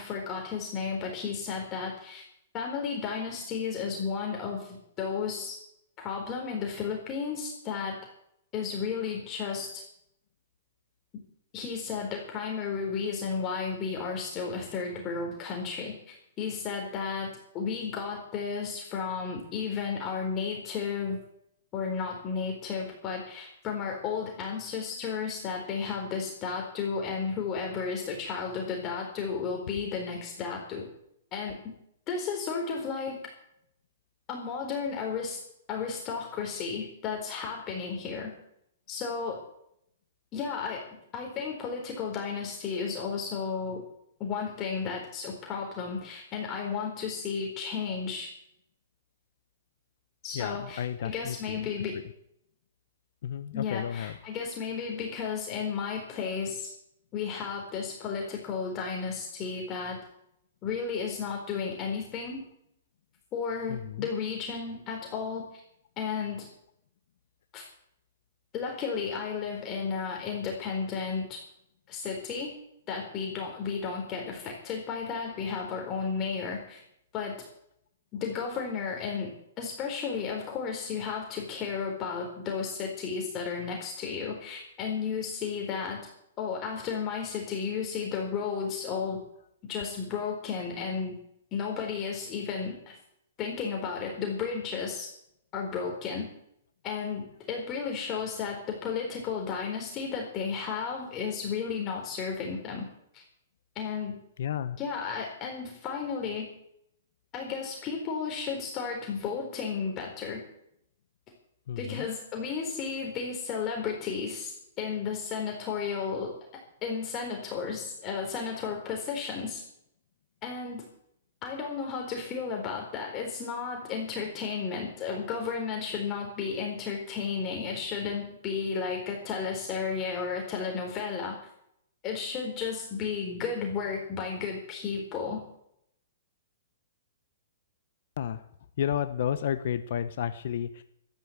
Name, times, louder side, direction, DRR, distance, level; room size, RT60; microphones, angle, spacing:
voice 1, 0.0-2.2 2.5-5.6 6.0-8.0 8.5-9.8 11.5-21.2 21.7-30.9 31.3-31.7 32.1-33.2 34.3-35.4 35.7-38.3 38.9-39.4 40.3-40.9 41.1-43.8 44.2-48.3 50.2-52.0 53.5-56.7 57.1-60.0 60.6-62.4 63.3-65.6 66.0-66.5 67.5-67.6 68.5-71.4 71.9-72.6 72.9-76.8 77.1-77.4 78.1-86.1 86.4-89.2 89.7-91.2 91.5-93.0 93.4-95.1 95.5-96.3 96.8-102.9 103.1-103.2 103.7-104.2 104.8-106.5 107.3-110.4 111.8-116.4 116.8-119.6 120.4-120.9 121.4-131.4 132.0-135.4, left 5 dB, 30° left, 1 dB, 4.4 m, -33 dB
voice 2, 50.3-51.7 53.2-54.2 63.7-64.1 104.4-104.8 111.7-112.1 138.2-138.5 138.8-140.8, left 9 dB, 65° left, 11 dB, 1.0 m, -32 dB
13.0 x 11.5 x 8.2 m, 0.75 s
hypercardioid pair, 125°, 0 cm